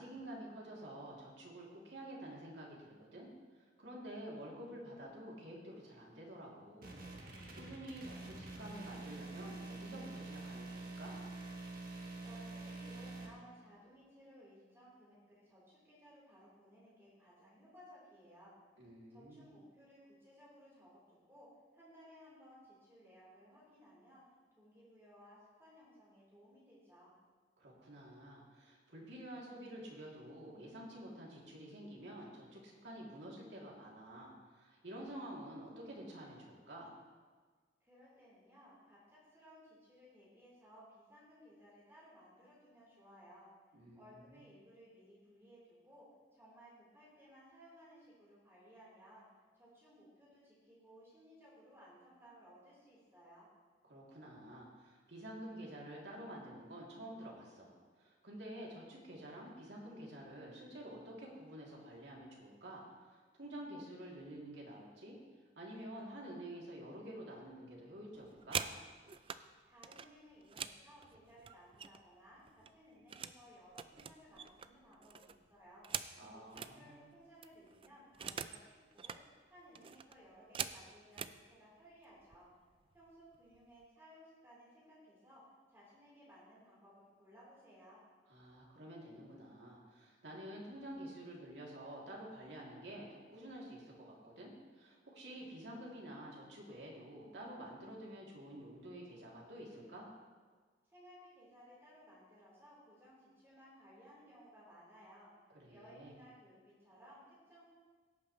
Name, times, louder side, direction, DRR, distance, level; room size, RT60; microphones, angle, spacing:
voice 1, 0.0-3.3 3.6-6.9 7.3-11.3 18.8-19.4 27.6-37.0 43.7-44.4 53.9-65.2 65.6-68.7 76.2-77.0 88.3-100.1 105.5-106.2, right 1 dB, 80° right, -3 dB, 2.8 m, -50 dB
sound 1, 6.8-13.3, right 2 dB, 55° right, 1.5 m, -47 dB
voice 2, 12.2-18.5 18.8-24.2 24.6-27.1 37.8-43.5 43.9-49.3 49.5-53.5 69.6-75.9 76.3-78.7 79.0-82.5 82.9-88.0 100.9-105.3 105.7-107.6, equal, 15° right, -8 dB, 3.8 m, -60 dB
sound 2, 68.1-69.4 69.8-72.2 72.5-73.4 73.7-76.7 77.1-77.2 77.4-78.6 78.9-79.2 79.7-81.4 82.2-82.4 82.7-83.0 83.3-83.8, right 7 dB, 30° right, 0.3 m, -44 dB
17.0 x 8.7 x 3.2 m, 1.5 s
head